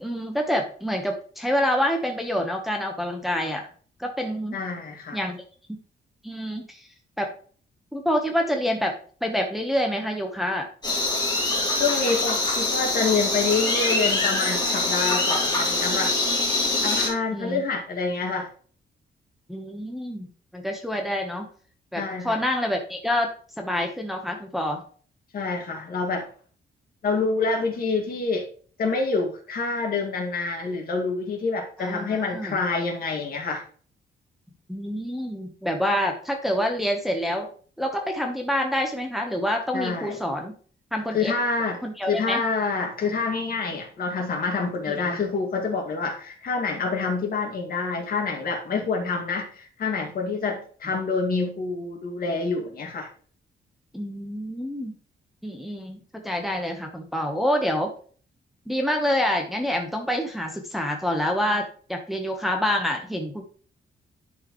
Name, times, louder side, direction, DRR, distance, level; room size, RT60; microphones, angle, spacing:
voice 1, 0.0-3.6 4.0-4.6 5.1-5.4 5.7-5.8 6.2-6.9 7.2-7.3 7.9-8.9 9.2-10.7 17.3-17.6 19.5-20.3 20.5-21.5 21.9-23.3 23.6-24.8 31.8-32.6 34.7-37.5 37.8-40.5 40.9-41.3 41.8-42.4 44.9-45.2 53.9-55.0 55.4-57.9 58.7-63.4, equal, ahead, 2 dB, 1.0 m, -27 dB
voice 2, 4.5-5.2 11.7-16.1 16.8-18.5 22.0-22.4 25.3-26.3 27.0-28.5 28.8-33.6 39.7-40.2 41.1-41.8 42.1-53.1, left 4 dB, 55° left, 1 dB, 2.2 m, -27 dB
sound 1, 10.8-17.1, left 2 dB, 25° left, 2.2 m, -24 dB
11.0 x 4.8 x 3.1 m, 0.43 s
wide cardioid pair, 150°, 18 cm